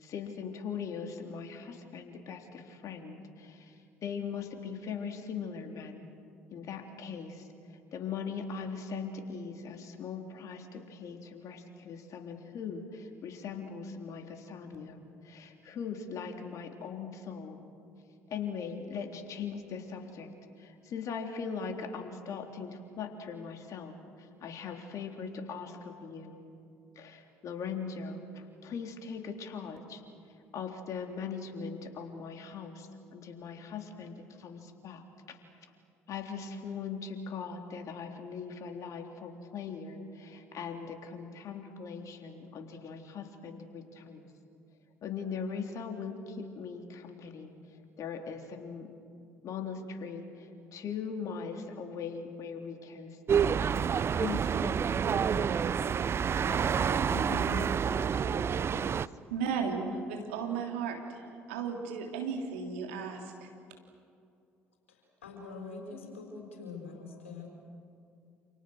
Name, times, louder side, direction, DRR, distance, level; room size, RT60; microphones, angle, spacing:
voice 1, 0.0-3.7 4.0-6.1 6.5-17.6 18.3-20.3 20.6-24.0 24.4-26.4 27.0-30.0 30.5-35.0 36.1-44.3 45.0-47.5 48.0-48.9 49.4-53.6 54.1-56.0 56.4-59.1, left 6 dB, 55° left, 4 dB, 3.6 m, -40 dB
sound 1, 53.3-59.1, right 7 dB, 40° right, 0.6 m, -28 dB
voice 2, 59.3-61.2 61.5-63.5, right 5 dB, 80° right, 2 dB, 3.4 m, -35 dB
voice 3, 64.9-67.5, left 4 dB, 90° left, 1 dB, 5.5 m, -44 dB
29.0 x 28.5 x 6.5 m, 2.5 s
hypercardioid pair, 55°, 7 cm